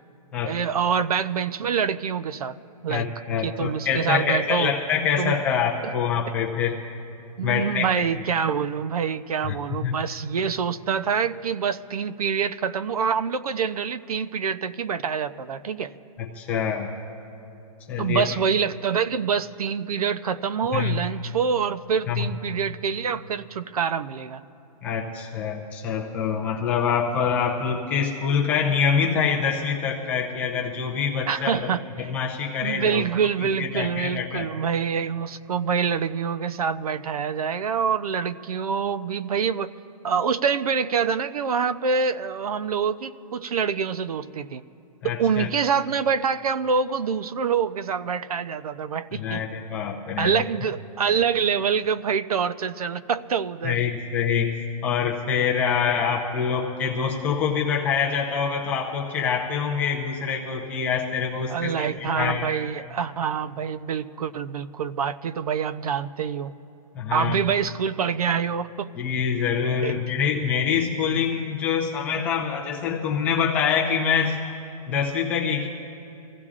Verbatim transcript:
ए, हाँ। और back bench में लड़कियों के साथ, लाइक अच्छा, कि तो तुम इसके कैसा साथ कैसा बैठो। लगता कैसा तुम था आपको वहां पे फिर हम्म, बैठने के भाई क्या बोलूं, भाई क्या बोलूं, लिए? बस ये सोचता था कि बस तीन पीरियड खत्म हो, और हम लोग को जनरली तीन पीरियड तक ही बैठाया जाता था, ठीक है। अच्छा, तो चलिए। बस वही लगता था कि बस तीन पीरियड खत्म हो, हाँ, लंच हो, और फिर तीन हाँ। पीरियड के लिए और फिर छुटकारा मिलेगा। अच्छा अच्छा, तो मतलब आप आपके स्कूल का नियम ही था ये दसवीं तक का कि अगर जो भी बच्चा बदमाशी करेगा उसको बिल्कुल पीछे बिल्कुल जाके बैठा बिल्कुल जाए। भाई, उसको भाई लड़कियों के साथ बैठाया जाएगा, और लड़कियों भी भाई व- अ, उस टाइम पे क्या था ना कि वहां पे अ, हम लोगों की कुछ लड़कियों से दोस्ती थी, तो अच्छा। उनके साथ ना बैठा के हम लोगों को दूसरों लोगों के साथ बैठाया जाता था भाई। अरे बाप रे। अलग अलग लेवल का भाई टॉर्चर चल रहा था उधर। सही सही। और फिर आ, आप लोग के दोस्तों को भी बैठाया जाता होगा तो आप लोग चिढ़ाते होंगे एक दूसरे को कि आज तेरे को उसके साथ लाइक हाँ बिठाया। भाई, हाँ भाई, बिल्कुल बिल्कुल, बाकी तो भाई आप जानते ही हो, आप भी हाँ। भाई स्कूल पढ़ के आए हो। जी जरूर। मेरी मेरी स्कूलिंग जो समय था, जैसे तुमने बताया कि मैं दसवीं तक एक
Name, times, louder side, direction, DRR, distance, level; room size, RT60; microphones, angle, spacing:
voice 1, 0.5-2.6 2.8-3.1 3.4-4.7 5.2-5.3 5.8-5.9 7.4-15.9 18.0-24.4 31.3-32.1 32.6-39.7 40.0-44.6 45.0-49.4 50.2-53.8 61.5-66.5 67.1-68.9 69.8-69.9, right 6 dB, 70° right, 13 dB, 0.7 m, -26 dB
voice 2, 2.9-6.8 7.4-7.9 9.4-10.0 16.2-17.0 17.9-18.2 20.7-21.0 22.1-22.3 24.8-31.6 32.0-33.0 33.4-34.5 45.0-45.5 49.1-50.4 53.6-62.5 66.9-67.4 69.0-74.4 74.9-75.7, left 7 dB, 5° left, -2 dB, 0.5 m, -25 dB
26.0 x 15.5 x 2.5 m, 2.8 s
hypercardioid pair, 175°, 20 cm